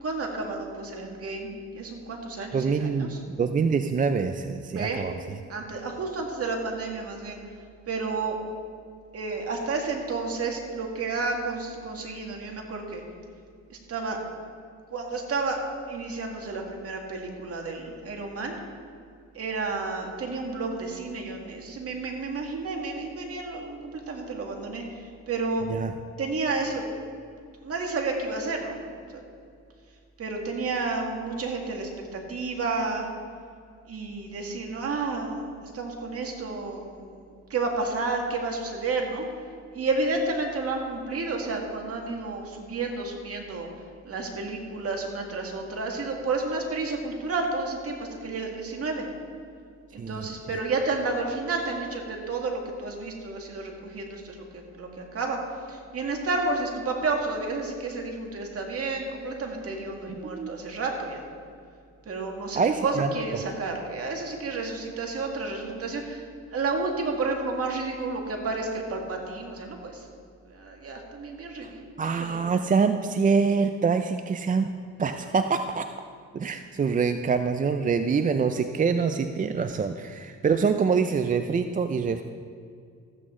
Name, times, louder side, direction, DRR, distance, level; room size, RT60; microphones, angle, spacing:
voice 1, 0.0-3.2 4.7-5.0 5.5-7.4 7.9-8.4 9.1-13.0 13.7-14.2 14.9-18.5 19.3-25.7 26.2-26.9 27.6-28.8 29.1-29.2 30.2-33.1 33.9-37.2 37.5-39.3 39.7-43.7 44.0-49.1 49.9-55.4 55.7-61.2 62.1-70.1 70.4-71.8 72.2-72.5, right 3 dB, 50° right, 1 dB, 2.0 m, -31 dB
voice 2, 2.5-5.1 25.7-25.9 50.0-50.3 60.3-60.5 62.6-63.1 63.3-63.4 72.0-75.9 76.3-82.2, right 5 dB, 25° right, 8 dB, 0.4 m, -25 dB
14.5 x 8.5 x 3.7 m, 2.2 s
cardioid pair, 90°, 30 cm